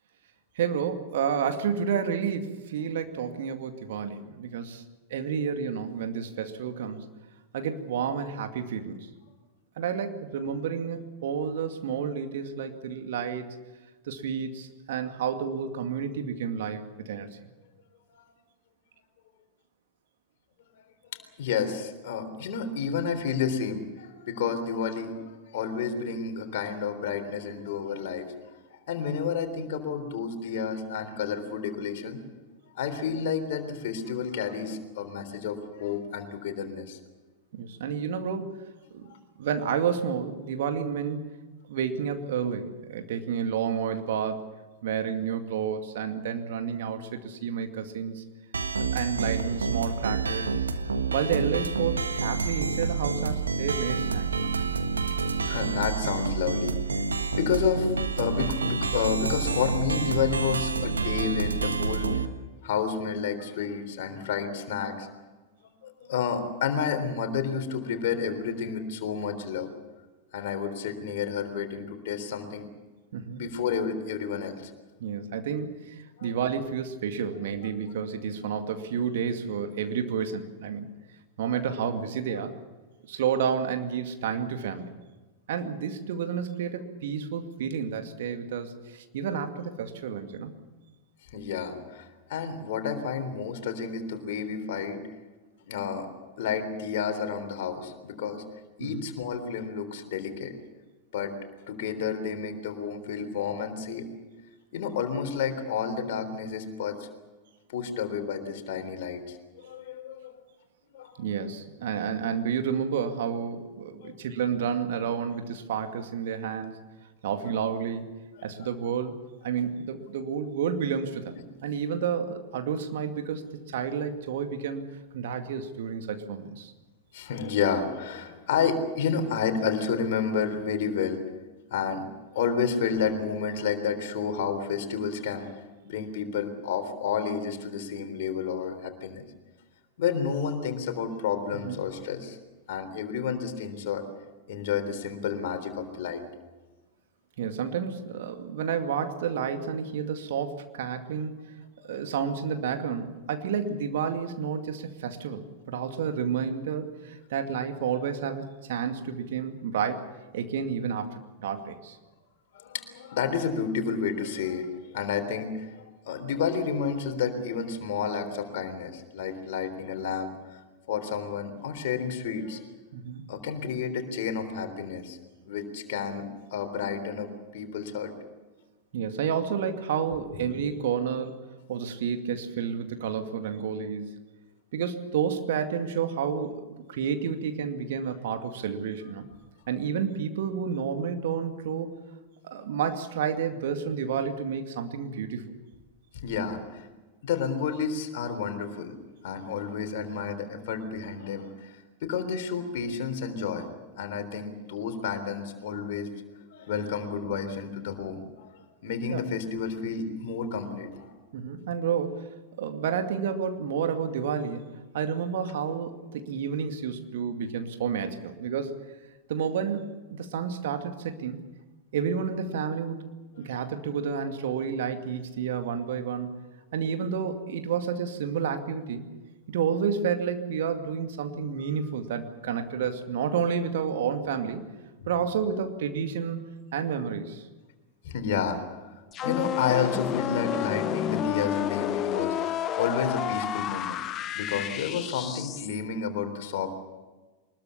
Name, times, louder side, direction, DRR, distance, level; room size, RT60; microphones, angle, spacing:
voice 1, 0.6-4.8 5.1-7.1 7.5-9.0 9.8-13.5 14.1-17.3 37.5-38.6 38.9-39.1 39.4-41.2 41.7-44.5 44.8-48.2 48.7-50.5 51.1-54.5 73.1-73.4 75.0-80.9 81.4-82.5 83.1-84.9 85.5-90.5 98.8-99.0 111.2-116.7 117.2-118.1 118.4-119.1 119.4-121.3 121.6-124.8 125.1-126.7 141.6-141.8 147.4-151.3 151.9-158.4 158.7-160.1 160.3-162.0 172.9-173.2 178.9-181.4 181.7-184.1 184.7-189.3 189.7-191.9 192.4-195.6 209.1-209.2 211.3-212.3 212.6-214.6 214.9-218.7 219.3-221.4 221.9-223.0 223.4-226.4 226.7-229.0 229.5-234.6 235.1-236.5 236.7-237.5, right 7 dB, 60° right, 6 dB, 2.3 m, -30 dB
voice 2, 21.1-28.4 28.9-32.2 32.8-37.0 55.5-56.7 57.2-62.2 62.6-65.1 65.8-69.7 70.3-72.7 73.3-74.7 76.2-76.3 91.3-95.0 95.7-96.1 96.4-98.4 98.8-100.5 101.1-101.3 101.7-104.1 104.7-107.1 107.7-110.4 110.9-111.1 114.0-114.3 127.1-131.2 131.7-132.1 132.3-135.6 135.8-139.2 140.0-142.4 142.7-144.0 144.5-146.2 151.8-151.9 162.5-170.3 170.9-172.6 173.3-175.2 175.4-178.1 180.4-180.7 196.1-196.8 197.2-198.9 199.2-201.7 202.0-203.7 204.0-206.1 206.5-211.1 223.3-223.6 231.6-231.8 235.0-235.1 238.0-238.8 239.2-244.0 244.4-246.7, left 6 dB, 55° left, 8 dB, 3.6 m, -30 dB
sound 1, 48.5-62.3, right 4 dB, 75° right, 1.5 m, -28 dB
sound 2, 239.1-245.8, left 11 dB, 30° left, 0.8 m, -30 dB
24.0 x 21.0 x 7.1 m, 1.2 s
figure-of-eight pair, 90°, 0 cm